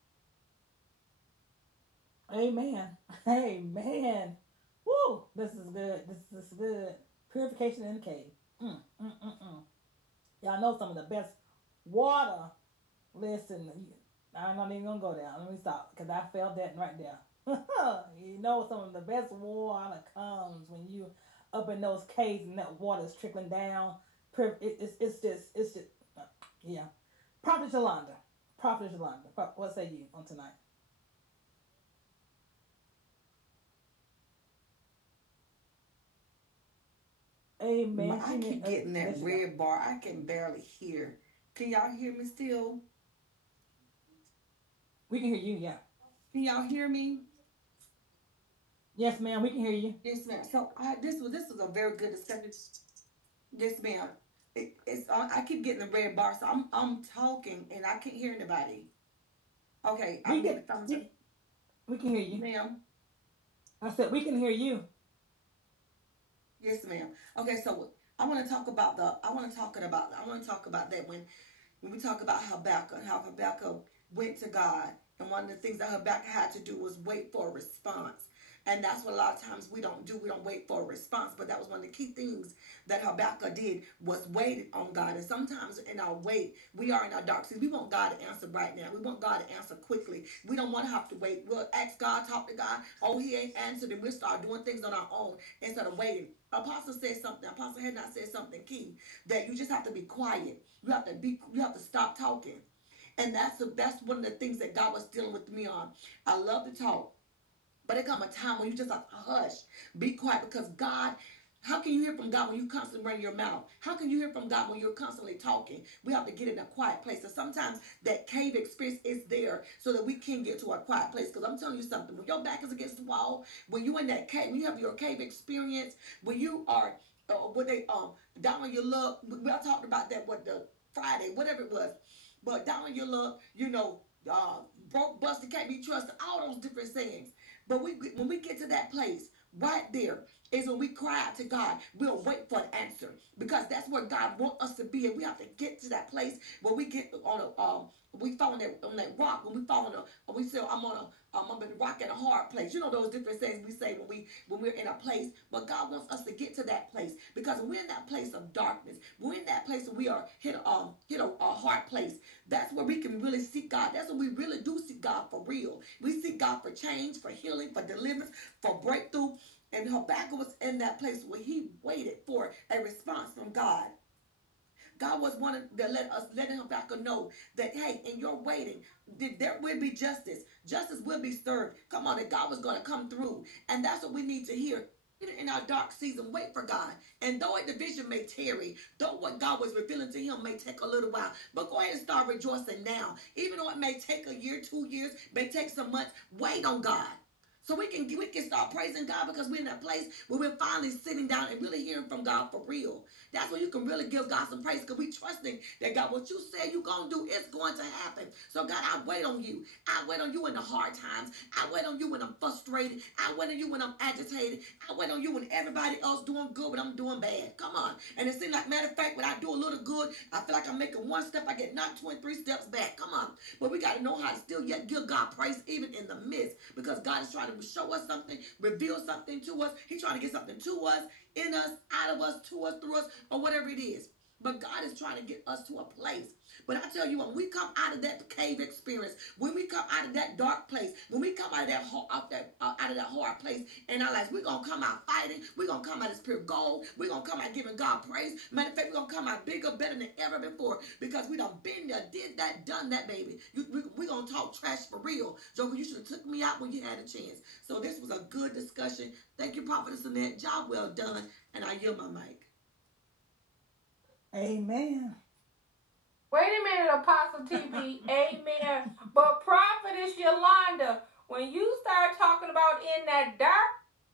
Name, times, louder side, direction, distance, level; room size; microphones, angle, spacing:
voice 1, 2.3-4.3 4.9-7.0 7.3-8.3 8.6-9.6 10.4-11.3 11.9-12.5 13.1-13.9 14.3-17.2 17.5-21.1 21.5-23.9 24.3-25.8 26.2-26.3 26.6-26.9 27.4-28.2 28.6-30.5 37.6-39.4 45.1-45.8 49.0-50.0 60.3-60.5 60.9-61.1 61.9-62.4 63.8-64.8 264.3-265.2 267.7-268.1, right 2 dB, 25° right, 0.3 m, -34 dB
voice 2, 37.9-41.1 41.6-42.8 46.3-47.2 50.0-52.7 53.5-54.1 54.6-58.8 59.8-60.9 62.3-62.8 66.6-67.9 68.2-71.5 71.8-73.8 74.1-74.9 75.2-100.5 100.8-102.6 103.0-107.1 107.9-126.9 127.3-130.6 130.9-133.9 134.2-139.2 139.5-140.2 140.5-147.8 148.1-151.1 151.3-173.9 174.8-180.4 180.6-184.8 185.2-187.0 187.2-197.2 197.7-234.0 234.4-262.4, right 3 dB, 80° right, 0.7 m, -34 dB
voice 3, 266.3-268.8 269.1-271.0 271.3-273.7, right 1 dB, 5° right, 1.0 m, -26 dB
3.1 x 2.1 x 4.2 m
head